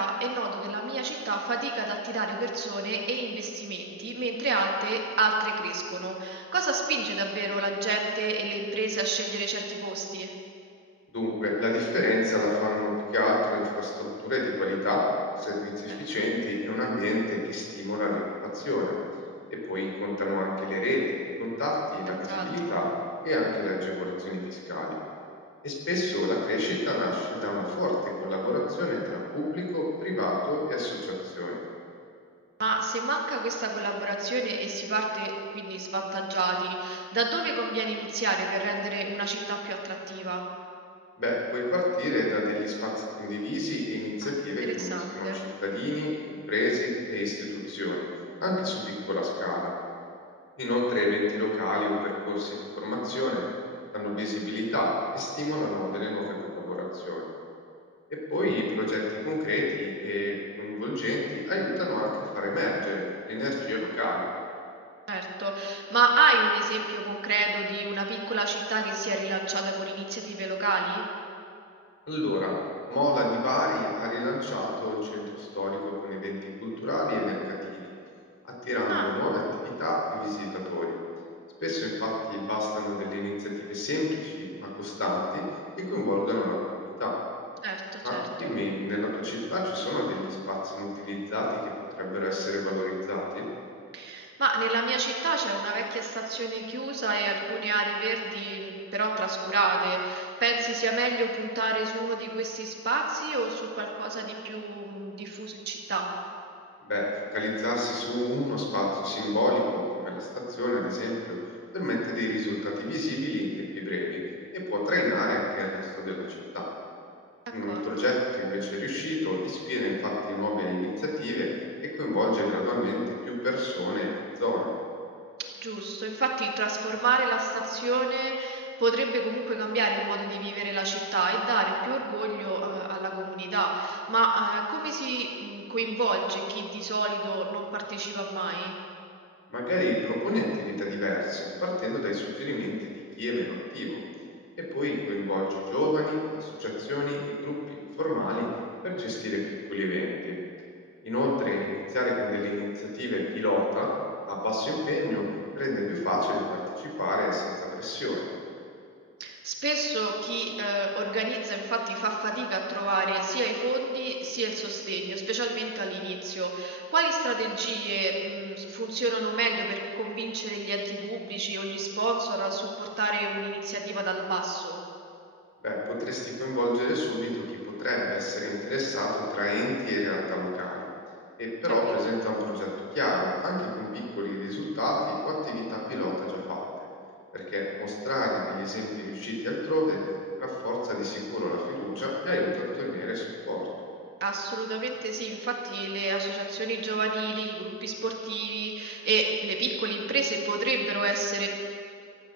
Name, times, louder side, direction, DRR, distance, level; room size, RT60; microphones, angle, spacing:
voice 1, 0.0-10.3 15.9-16.3 22.3-22.7 32.6-40.5 44.2-45.4 65.1-71.0 78.9-79.1 87.6-88.5 93.9-106.1 117.5-118.1 125.6-138.7 159.2-174.8 181.7-181.9 194.2-201.5, right 3 dB, 60° right, 1 dB, 2.0 m, -29 dB
voice 2, 11.1-15.0 15.4-18.9 19.5-22.9 23.2-25.0 25.6-31.6 41.2-48.0 48.4-49.7 50.6-53.4 53.9-57.2 58.1-64.2 72.1-72.5 72.9-77.9 78.6-81.0 81.6-85.4 85.8-87.1 88.0-91.7 92.0-93.4 106.8-107.1 107.3-111.4 111.7-114.2 114.5-116.7 117.5-121.5 121.8-124.7 139.5-144.0 144.6-148.5 148.8-150.4 151.0-153.9 154.3-155.2 155.5-158.3 175.6-180.9 181.4-186.6 187.3-190.0 190.4-193.7, left 1 dB, 90° left, -1 dB, 3.6 m, -29 dB
15.0 x 8.8 x 8.9 m, 2.4 s
head